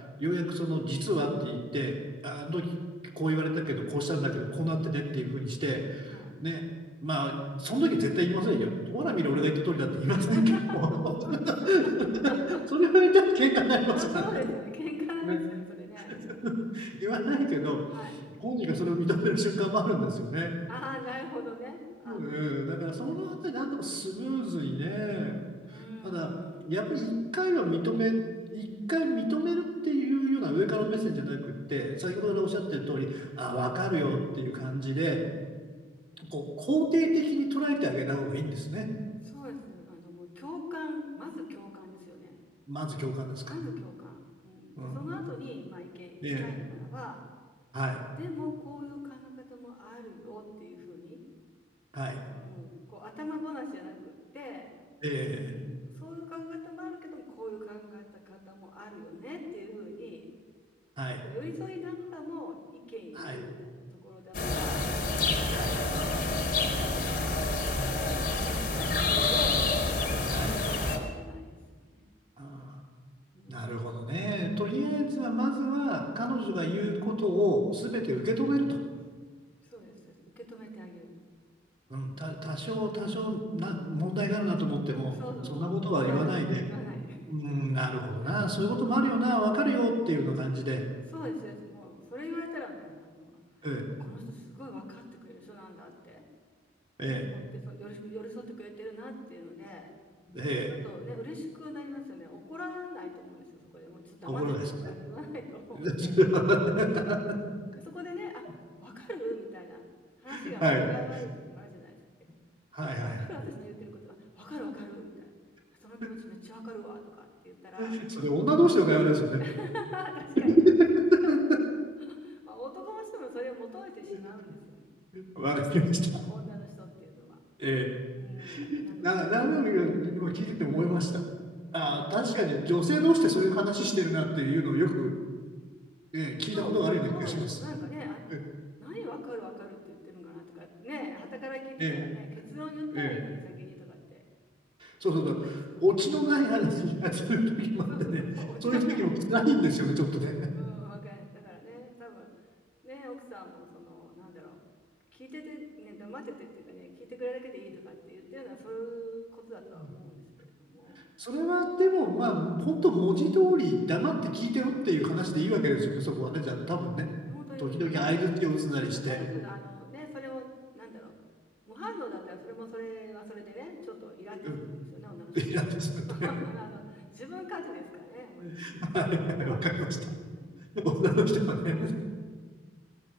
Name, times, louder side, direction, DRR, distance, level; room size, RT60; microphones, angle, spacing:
voice 1, 0.0-2.0 2.2-2.7 3.2-6.6 7.0-10.4 10.7-10.9 11.7-12.1 12.5-14.5 15.2-15.4 16.1-17.8 18.4-20.5 22.1-25.4 26.0-26.3 26.6-28.2 28.5-31.4 31.7-35.2 36.3-38.9 42.7-43.4 44.8-45.1 46.2-46.5 47.7-48.0 51.9-52.2 55.0-55.6 61.0-61.2 63.2-63.4 65.5-65.8 70.3-70.6 72.4-72.7 73.5-78.8 81.9-85.2 85.5-86.6 87.3-90.8 93.6-93.9 97.0-97.3 100.3-100.7 104.3-104.9 105.8-107.4 110.3-110.9 112.7-113.3 116.0-116.1 117.8-119.4 120.5-121.4 124.1-124.2 125.1-126.1 127.6-127.9 128.4-131.1 131.7-135.1 136.1-137.5 138.3-138.4 141.8-142.0 142.9-143.2 144.8-148.2 148.6-150.5 159.7-159.9 161.2-167.1 167.6-169.2 174.3-174.7 175.3-176.1 178.4-180.0 180.7-181.9, equal, 30° right, 1 dB, 3.6 m, -28 dB
voice 2, 10.1-11.0 11.2-11.7 12.2-12.9 13.9-16.5 17.9-18.2 20.7-22.2 22.8-23.4 25.6-26.7 32.0-32.3 35.1-35.5 39.3-42.4 43.4-47.2 48.1-51.2 52.3-54.7 55.4-60.2 61.2-64.8 66.0-67.4 67.8-69.6 70.4-72.1 73.3-73.9 79.6-81.2 85.1-85.6 85.9-87.2 88.2-88.3 91.1-93.4 94.0-96.2 97.2-99.9 100.7-106.1 107.7-108.5 108.8-109.8 110.2-111.9 113.0-115.3 115.8-118.0 119.4-120.6 121.2-121.3 122.0-124.9 126.3-127.4 128.2-129.4 131.8-132.2 136.5-136.8 137.1-138.2 138.8-144.2 145.1-145.8 147.9-149.2 150.6-152.3 152.8-154.6 155.1-160.2 160.6-161.1 167.3-168.2 169.0-171.1 171.7-175.5 176.1-178.6 179.0-179.8 180.3-180.5 181.7-181.9, left 1 dB, 10° left, -1 dB, 4.7 m, -42 dB
sound 1, 64.3-71.0, left 3 dB, 45° left, 4.4 m, -28 dB
23.0 x 16.5 x 8.0 m, 1.5 s
head